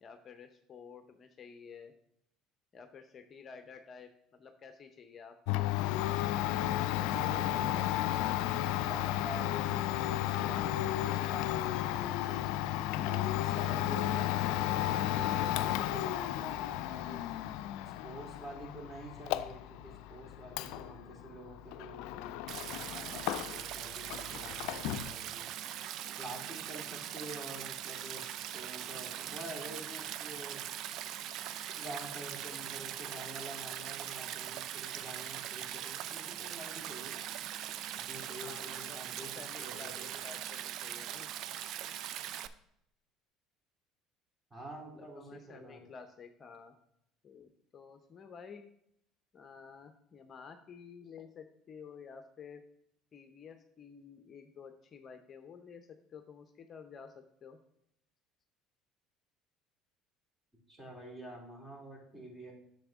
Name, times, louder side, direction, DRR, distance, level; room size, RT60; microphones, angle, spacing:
voice 1, 0.0-1.9 2.7-5.4 38.0-38.2 38.4-41.3 44.9-46.7 47.2-48.7 49.3-52.6 53.1-57.6, left 6 dB, 40° left, 7 dB, 0.7 m, -51 dB
Domestic sounds home sounds, 5.5-23.8 24.1-25.1, left 13 dB, 75° left, 0.4 m, -33 dB
voice 2, 7.1-7.8 8.6-12.5 13.0-17.3 17.8-22.4 22.9-25.5 26.2-30.7 31.8-37.2 37.9-40.2 44.5-45.9 60.7-62.5, right 1 dB, 15° right, -1 dB, 3.1 m, -47 dB
Stream, 22.5-42.5, right 11 dB, 60° right, 0.5 m, -41 dB
7.7 x 6.7 x 3.5 m, 0.75 s
supercardioid pair, 80°, 0 cm